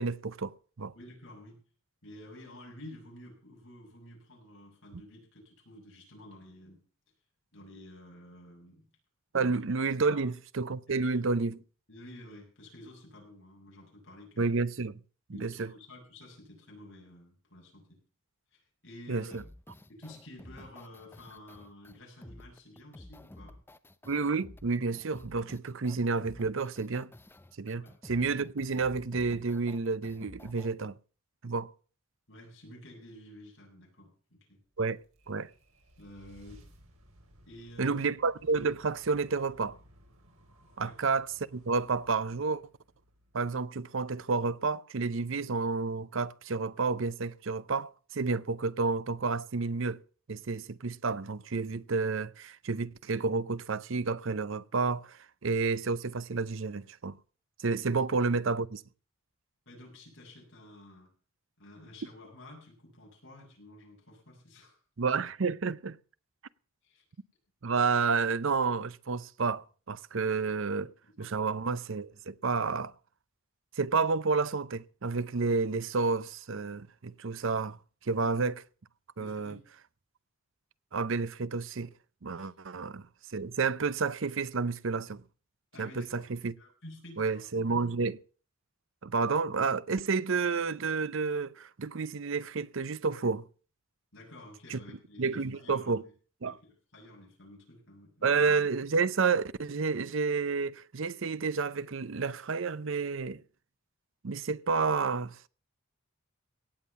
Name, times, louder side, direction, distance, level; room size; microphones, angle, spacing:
voice 1, 0.0-0.9 9.3-11.6 14.4-15.0 15.3-15.7 19.1-19.4 24.0-27.1 27.6-30.9 31.4-31.7 34.8-35.5 37.8-39.8 40.8-42.6 43.3-50.0 50.3-57.2 57.6-58.8 65.0-66.0 67.6-70.9 71.2-72.9 73.8-77.8 78.1-78.5 79.2-79.6 80.9-81.9 82.2-83.1 83.3-85.2 85.8-86.5 87.2-88.2 89.0-93.5 94.7-94.8 95.2-96.1 96.4-96.6 98.2-103.4 104.2-105.4, right 4 dB, 60° right, 0.6 m, -30 dB
voice 2, 0.9-1.6 2.0-6.8 7.5-8.8 9.4-9.6 10.0-10.2 10.9-11.2 11.9-14.5 15.3-18.0 18.5-19.4 19.9-23.6 27.7-28.0 32.3-34.6 36.0-36.7 37.5-38.0 40.8-41.0 57.7-57.8 59.7-61.1 61.6-64.8 66.8-67.0 71.0-71.5 79.2-79.6 82.4-82.5 85.7-87.4 94.1-96.1 96.5-98.3, left 1 dB, 65° left, 7.5 m, -51 dB
sound 1, 19.3-30.7, left 1 dB, 10° left, 0.6 m, -51 dB
sound 2, 34.7-44.0, equal, 80° right, 4.5 m, -59 dB
17.5 x 7.5 x 6.8 m
head